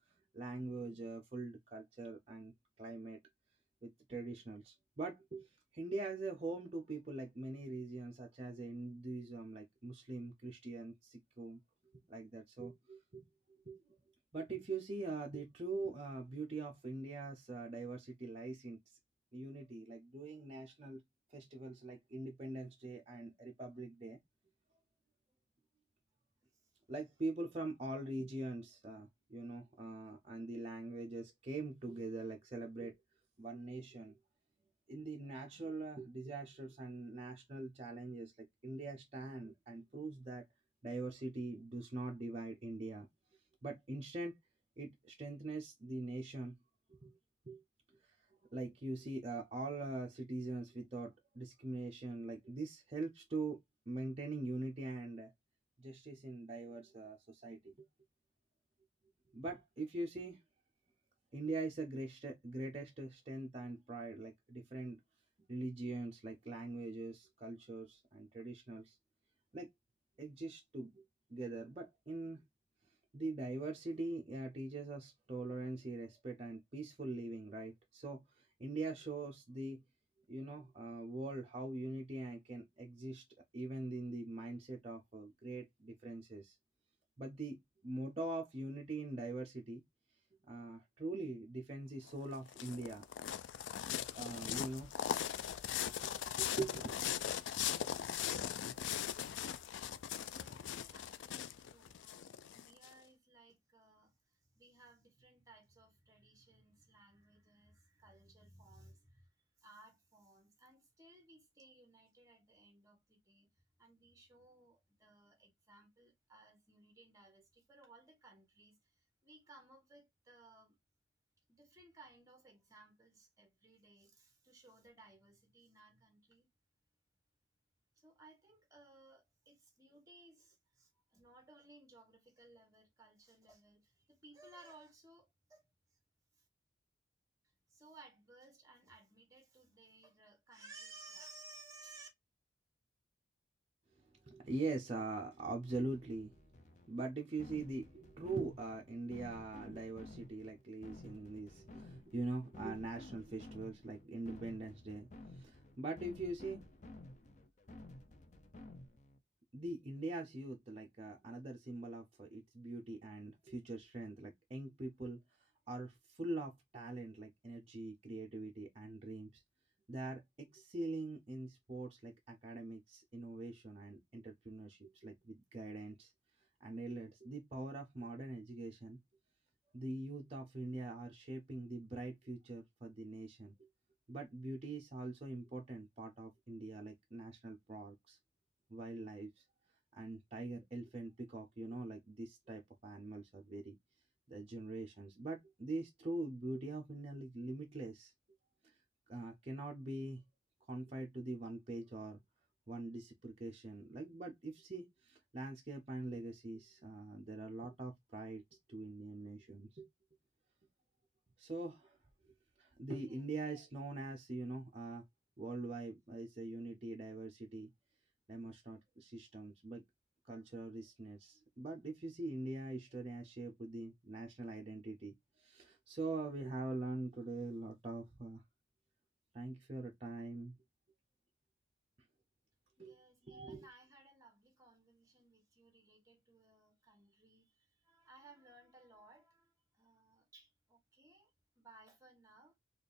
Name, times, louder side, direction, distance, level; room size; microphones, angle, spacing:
voice 1, 0.1-2.5 2.8-3.2 3.8-11.6 12.1-13.2 13.7-13.9 14.3-18.8 19.3-21.0 21.3-24.2 26.9-33.0 33.4-34.2 34.9-40.4 40.8-43.1 43.6-44.3 44.8-46.6 47.0-47.1 47.4-47.6 48.0-48.2 48.5-53.6 53.9-55.3 55.8-57.7 59.3-60.4 61.3-65.0 65.5-69.0 69.5-69.7 70.2-71.0 71.3-72.4 73.1-79.8 80.3-83.2 83.5-86.6 87.2-89.8 90.5-93.0 94.1-95.0 96.0-97.0 144.0-146.3 146.9-156.6 159.5-169.4 169.9-176.1 176.6-179.0 179.7-183.5 184.1-188.2 188.7-189.4 189.9-193.8 194.3-198.1 199.1-200.2 200.7-202.2 202.7-208.4 208.7-209.9 211.4-212.0 212.6-215.0 215.4-217.7 218.3-219.8 220.3-228.4 229.3-230.6 232.8-232.9 233.3-233.7, right 2 dB, 35° right, 0.6 m, -43 dB
sound 1, 92.1-102.9, left 9 dB, 80° left, 0.4 m, -40 dB
voice 2, 100.2-109.3 109.6-113.5 113.8-118.8 119.2-120.8 121.5-126.5 128.0-135.7 136.4-136.5 137.7-142.1 212.9-213.3 232.8-241.3 241.6-242.6, right 2 dB, 20° right, 1.2 m, -61 dB
sound 2, 145.7-159.2, left 2 dB, 40° left, 0.6 m, -54 dB
4.1 x 2.4 x 3.3 m
head